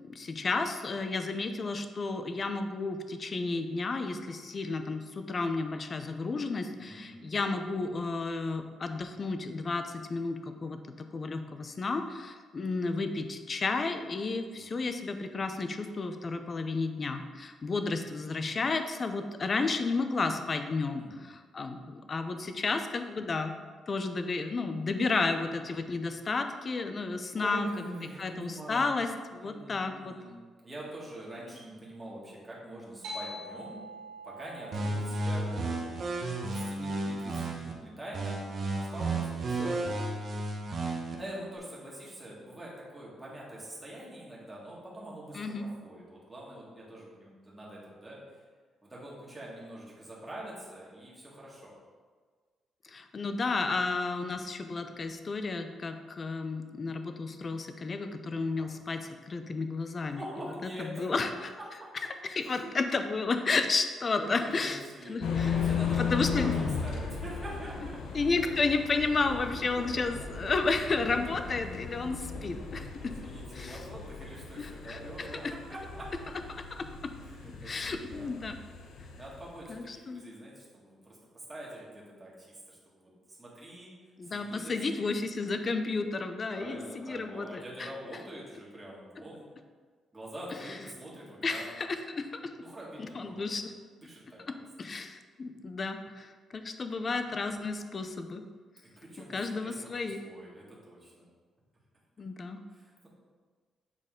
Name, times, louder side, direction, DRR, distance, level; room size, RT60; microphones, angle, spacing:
voice 1, 0.0-23.5 23.9-27.7 28.2-30.1 45.3-45.7 52.9-60.2 60.8-61.5 62.3-64.8 65.1-65.5 66.0-66.5 68.1-73.2 73.6-73.8 74.6-75.5 76.8-76.9 77.6-78.6 79.7-80.2 84.2-87.9 90.7-90.8 91.4-92.5 93.1-93.7 94.5-94.6 94.8-98.4 99.3-100.2 102.2-102.6, left 3 dB, 35° left, 7 dB, 0.5 m, -32 dB
voice 2, 6.8-7.3 14.5-14.7 20.9-21.2 27.3-29.0 29.4-30.4 30.6-33.8 34.2-35.9 36.4-38.4 38.7-39.8 40.1-40.2 41.1-48.2 48.8-51.7 58.5-58.7 60.2-61.5 61.8-61.9 62.4-62.7 64.2-66.0 66.3-68.0 69.5-70.2 73.0-75.4 75.7-76.3 77.2-78.5 79.2-83.9 84.2-85.1 86.5-89.4 90.1-91.7 92.6-93.5 94.0-94.6 98.8-101.3 102.7-103.1, right 1 dB, 15° right, -6 dB, 1.9 m, -45 dB
sound 1, 33.0-38.0, equal, 75° right, 1.8 m, -46 dB
sound 2, 34.7-37.7 38.1-41.1, right 2 dB, 45° right, 0.9 m, -33 dB
sound 3, 65.2-79.6, left 6 dB, 75° left, 0.7 m, -36 dB
7.3 x 4.2 x 3.7 m, 1.5 s
cardioid pair, 120°, 0 cm